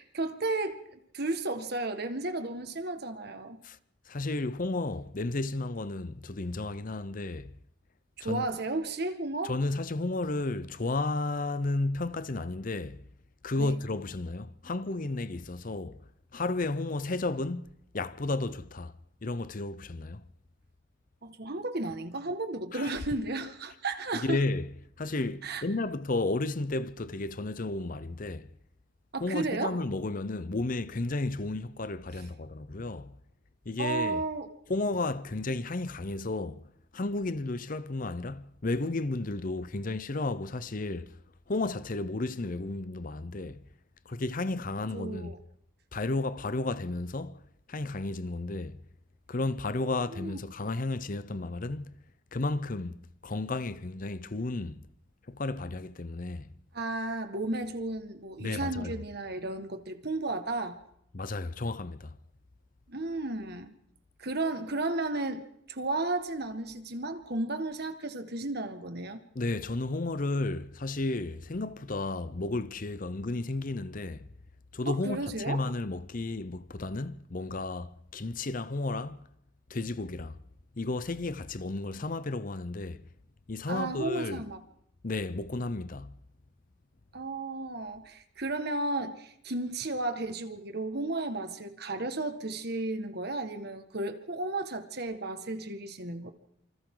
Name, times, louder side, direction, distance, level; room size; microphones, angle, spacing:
voice 1, 0.0-3.6 8.2-9.5 13.6-13.7 21.2-24.4 25.4-25.6 29.1-29.8 33.8-34.5 44.9-45.4 50.1-50.4 56.7-60.8 62.9-63.7 64.2-65.4 65.7-69.2 74.9-75.6 83.7-84.6 87.1-96.3, right 2 dB, 50° right, 1.8 m, -33 dB
voice 2, 4.1-7.5 8.2-8.5 9.4-13.0 13.4-16.0 16.3-18.9 19.2-20.2 22.7-22.9 24.1-28.5 29.2-33.2 33.7-34.2 34.7-36.6 36.9-41.2 41.5-43.6 44.1-45.3 45.9-47.4 47.7-48.8 49.3-51.9 52.3-54.9 55.3-56.5 58.4-58.9 61.1-62.2 69.3-74.3 74.7-79.3 79.7-80.4 80.8-83.0 83.5-84.4 85.0-86.2, left 2 dB, 40° left, 0.7 m, -33 dB
27.5 x 25.5 x 3.9 m
head